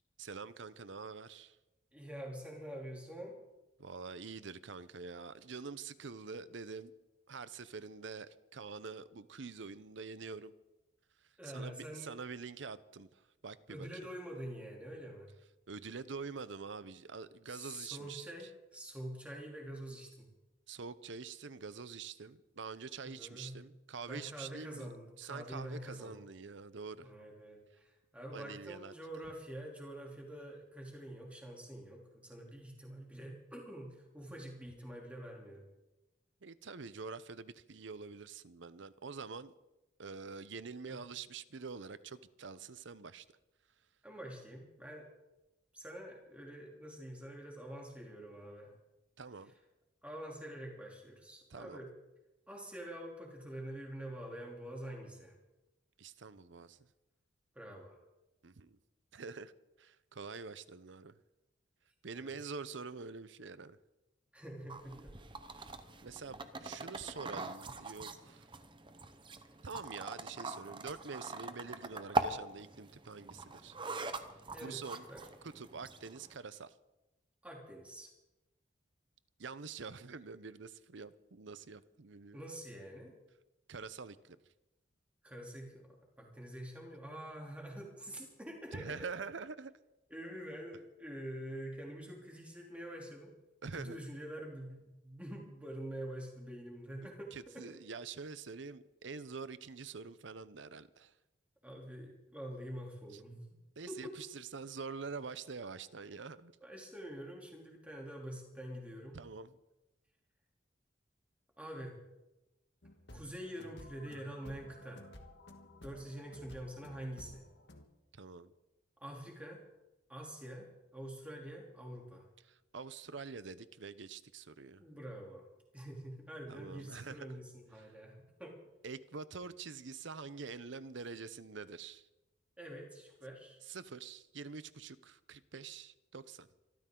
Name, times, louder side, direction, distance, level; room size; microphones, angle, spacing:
voice 1, 0.2-1.6 3.8-6.9 7.3-10.5 11.2-13.9 15.7-18.3 20.7-27.1 28.3-28.9 36.4-39.5 40.0-43.3 49.2-49.5 51.5-51.9 56.0-56.9 58.4-58.8 59.1-59.5 59.8-61.2 62.0-63.8 66.0-68.5 69.6-73.8 74.6-75.1 75.4-76.8 79.4-82.4 83.7-84.4 88.7-89.7 93.6-94.0 97.0-101.1 103.1-103.2 103.8-106.5 109.1-109.6 118.1-118.5 122.4-124.8 126.5-127.3 127.8-127.9 128.8-132.1 133.6-136.5, right 5 dB, 75° right, 0.7 m, -46 dB
voice 2, 1.9-3.4 11.4-12.1 13.7-15.3 17.5-20.3 23.0-23.6 24.0-26.2 27.0-35.7 40.9-41.0 44.0-45.1 45.7-48.8 50.0-51.9 52.5-55.3 57.5-58.0 62.2-62.3 64.3-65.2 66.5-66.7 74.5-75.2 77.4-78.1 82.3-83.1 85.2-89.0 90.1-93.3 93.7-97.7 101.6-103.4 103.9-104.2 106.6-109.2 111.6-112.0 113.1-115.0 115.8-117.4 119.0-119.6 120.1-122.3 124.8-125.5 125.7-128.6 132.6-133.6, right 1 dB, 5° right, 3.2 m, -46 dB
sound 1, 64.7-76.4, right 3 dB, 25° right, 0.9 m, -42 dB
sound 2, 112.8-117.8, left 1 dB, 60° left, 1.7 m, -54 dB
25.5 x 13.5 x 3.8 m
head